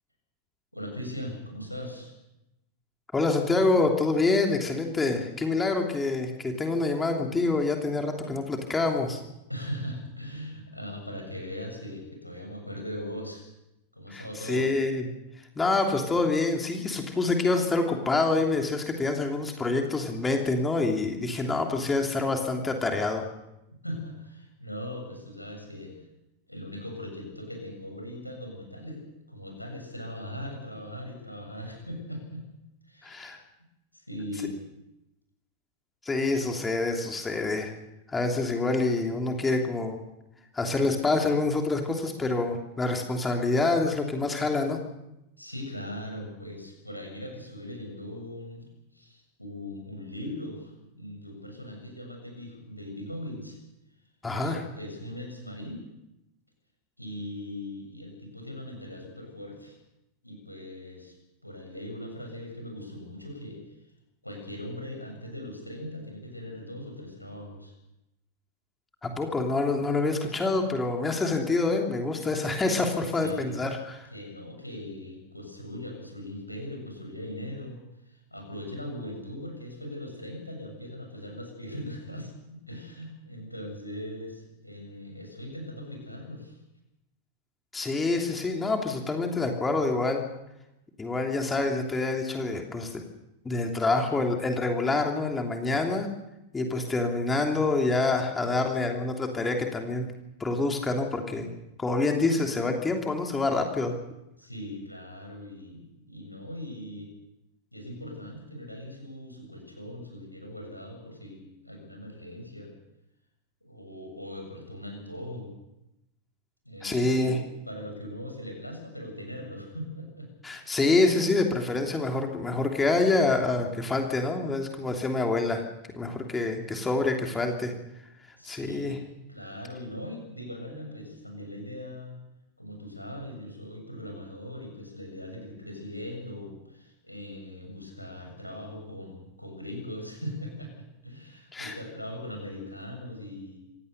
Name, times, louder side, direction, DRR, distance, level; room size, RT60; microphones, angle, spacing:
voice 1, 0.7-2.1 9.5-13.4 13.9-14.7 23.8-26.0 26.5-29.0 29.3-32.4 32.8-33.4 33.9-34.6 45.4-53.6 54.4-55.9 57.0-59.8 60.2-61.1 61.4-63.6 64.2-67.7 73.2-73.6 74.1-77.8 78.1-86.6 104.4-107.1 107.7-112.7 113.6-115.5 116.7-117.4 117.6-120.3 128.4-129.0 129.3-132.2 132.6-143.6, left 1 dB, 90° left, 2 dB, 7.3 m, -40 dB
voice 2, 3.1-9.2 14.1-15.0 15.6-23.2 33.0-33.4 36.0-37.7 38.1-40.0 40.5-44.8 54.2-54.6 69.0-74.1 87.7-90.2 91.0-93.0 93.4-96.1 96.5-100.1 100.4-101.5 101.8-104.0 116.8-117.4 120.4-125.6 126.0-127.7 128.4-129.0 141.5-141.7, left 3 dB, 15° left, 3 dB, 3.1 m, -26 dB
26.5 x 17.0 x 6.7 m, 0.89 s
figure-of-eight pair, 90°, 0 cm